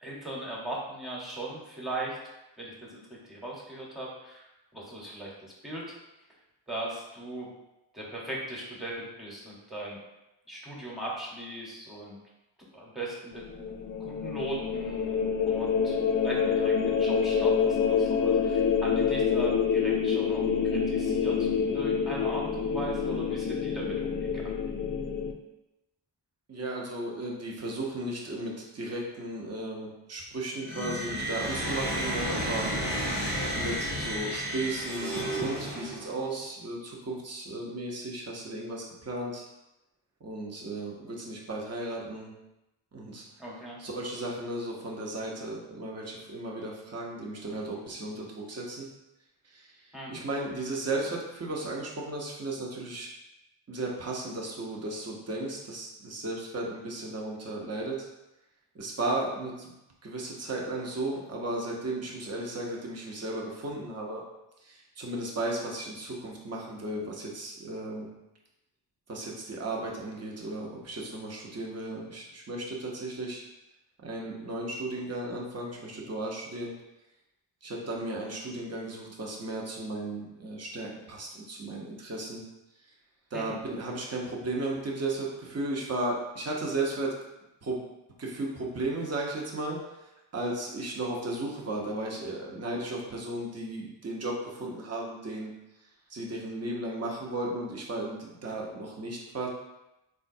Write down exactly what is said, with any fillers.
Eltern erwarten ja schon vielleicht, wenn ich das jetzt richtig rausgehört habe, oder so ist vielleicht das Bild, dass du der perfekte Student bist und dein Studium abschließt und am besten mit guten Noten und vielleicht direkt den Job startest oder sowas. Haben die dich da direkt schon auch kritisiert in irgendeiner Art und Weise oder wie sind die damit umgegangen? Ja, also, äh, die versuchen nicht äh, mit direkten, ähm, Sprüchen quasi mich da anzumachen, ne, aber mit so Späßen: „Und, wie sieht's aus, äh, zukunftsmäßig? Hast du da irgendwas geplant und, äh, willst du nicht bald heiraten?“ Und Okay. solche Sachen, ne, so von der Seite immer welche immer wieder Fragen, die mich dann halt auch 'n bisschen unter Druck setzen. Ich Mhm. meine, dieses Selbstwertgefühl, was du angesprochen hast, ich finde das natürlich sehr passend, dass du das so denkst, dass das Selbstwert ein bisschen darunter leidet. Es war 'ne gewisse Zeit lang so, aber seitdem ich muss ehrlich sagen, seitdem ich mich selber gefunden habe, zumindest weiß, was ich in Zukunft machen will, was jetzt, äh was jetzt die Arbeit angeht oder ob ich jetzt noch mal studieren will. Ich ich möchte tatsächlich einen neuen Studiengang anfangen. Ich möchte dual studieren. Ich habe da mir einen Studiengang gesucht, was mehr zu meinen, äh, Stärken passt und zu meinen Interessen. Da Mhm. bin habe ich kein Problem mehr mit dem Selbstwertgefühl. Ich war ich hatte Selbstwertpro Gefühl Probleme, sage ich jetzt mal, als ich noch auf der Suche war. Da war ich, äh, neidisch auf Personen, die den Job gefunden haben, den sie deren Leben lang machen wollten und ich war d da noch nicht war.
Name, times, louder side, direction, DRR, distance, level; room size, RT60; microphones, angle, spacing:
voice 1, 0.0-2.2 2.6-4.4 4.7-5.3 5.6-5.9 6.7-7.5 7.9-10.0 10.5-12.2 12.7-13.7 14.0-15.2 15.5-16.0 16.2-24.6 43.4-43.8 49.9-50.2 83.3-83.6, right 1 dB, ahead, -5 dB, 1.1 m, -39 dB
sound 1, 13.4-25.3, left 6 dB, 40° left, 0.4 m, -27 dB
voice 2, 26.5-32.7 33.5-39.5 40.2-42.3 42.9-43.2 43.8-48.9 49.4-53.1 53.7-58.1 58.7-59.8 60.0-64.2 64.6-68.1 69.1-73.4 74.0-76.7 77.6-82.4 83.3-87.1 87.6-87.8 88.2-95.5 96.1-99.5, right 2 dB, 30° right, -2 dB, 0.8 m, -35 dB
sound 2, 30.6-36.2, equal, 90° right, 1.1 m, -32 dB
3.7 x 2.3 x 2.6 m, 0.94 s
cardioid pair, 50°, 48 cm